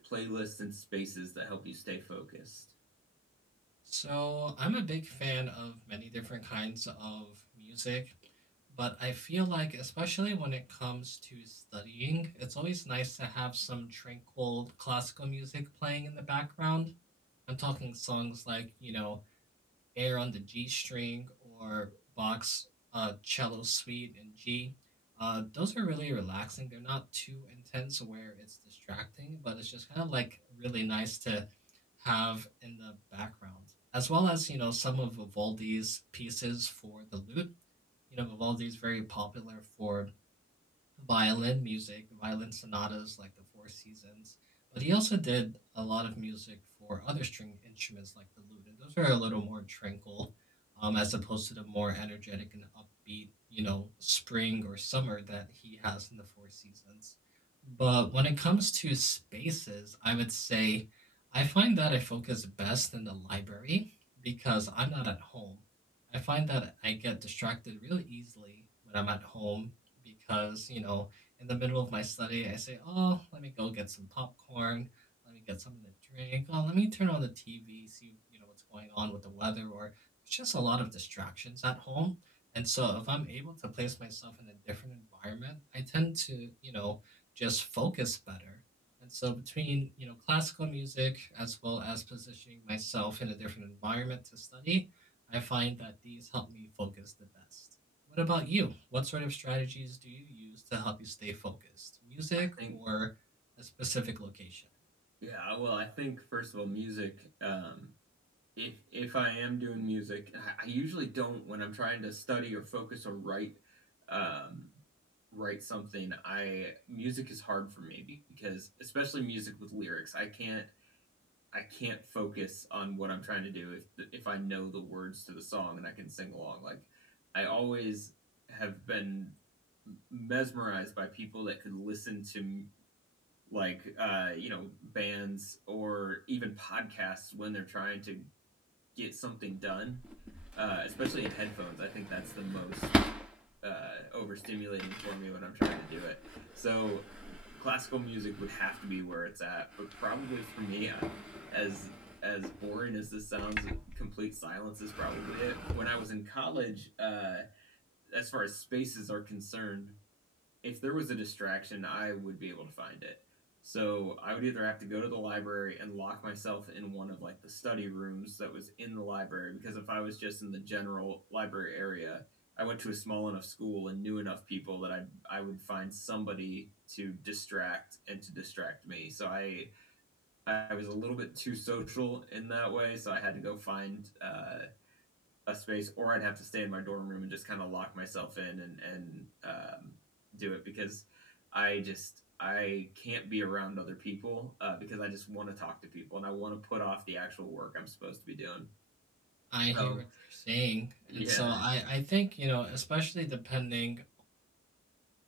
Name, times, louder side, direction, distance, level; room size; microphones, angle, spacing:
voice 1, 0.0-2.6 102.4-102.7 105.2-107.9 108.6-113.8 114.1-114.7 115.3-120.7 121.5-128.1 128.5-129.3 129.9-132.6 133.5-138.3 139.0-140.0 140.6-142.9 143.6-147.1 147.6-151.1 151.5-151.9 152.2-157.8 158.1-159.9 160.6-163.2 163.6-172.2 172.6-179.9 180.5-184.7 185.5-189.9 190.3-192.1 192.4-198.7 199.7-200.4 201.1-201.6, right 3 dB, 70° right, 0.8 m, -38 dB
voice 2, 3.9-8.0 8.8-16.9 17.5-19.2 20.0-21.9 22.2-22.6 22.9-24.7 25.2-31.4 32.0-33.7 33.9-37.5 38.1-40.1 41.0-43.3 43.5-44.3 44.7-50.3 50.8-57.1 57.6-60.8 61.3-63.9 64.2-65.6 66.1-69.7 70.0-74.9 75.3-78.1 78.4-79.9 80.3-82.1 82.5-88.6 89.0-94.8 95.3-97.7 98.1-103.1 103.6-104.6 199.5-200.0 200.3-204.2, right 2 dB, 40° right, 1.0 m, -36 dB
sound 1, 139.5-143.4 144.0-149.3 149.6-154.4 154.7-156.1, equal, 5° right, 0.4 m, -41 dB
2.6 x 2.1 x 4.0 m
head